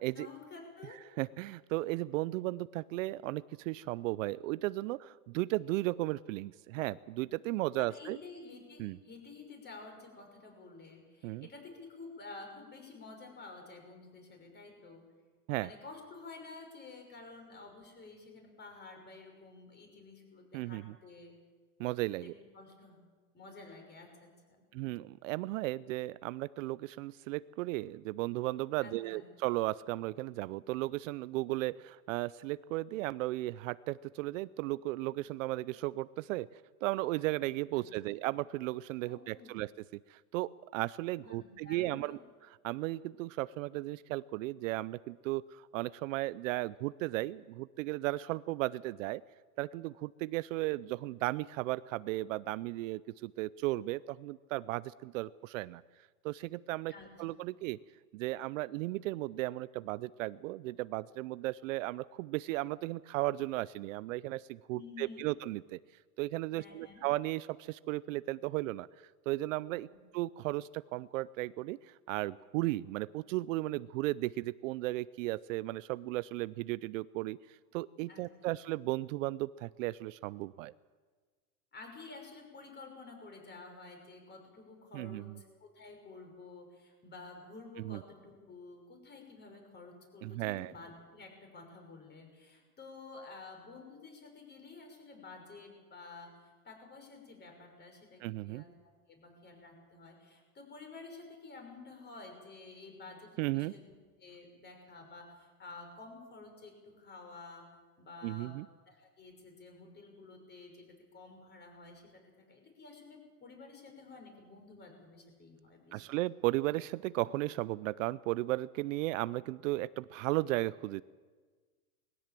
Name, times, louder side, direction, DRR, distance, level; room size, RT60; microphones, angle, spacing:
voice 1, 0.1-1.0 7.8-15.0 15.6-21.3 22.2-23.0 23.3-24.3 24.6-24.7 28.8-29.3 37.8-38.1 39.1-39.5 41.2-42.2 56.9-57.1 64.7-65.3 66.5-67.1 78.1-78.5 81.7-98.7 99.1-103.9 104.2-107.6 108.0-108.5 108.9-110.8 111.1-112.1 112.4-116.1, left 3 dB, 20° left, 3 dB, 6.1 m, -51 dB
voice 2, 1.2-8.2 8.8-9.0 11.2-11.5 15.5-15.7 20.5-20.9 21.8-22.3 24.7-39.7 40.1-42.2 42.6-49.2 49.6-55.8 56.2-56.9 57.2-57.8 58.1-65.8 66.2-68.9 69.3-69.9 70.1-80.7 84.9-85.4 87.8-88.0 90.2-90.7 98.2-98.6 103.4-103.7 108.2-108.7 115.9-121.0, right 18 dB, 55° right, 18 dB, 0.6 m, -35 dB
21.0 x 17.0 x 7.6 m, 1.5 s
hypercardioid pair, 125°, 47 cm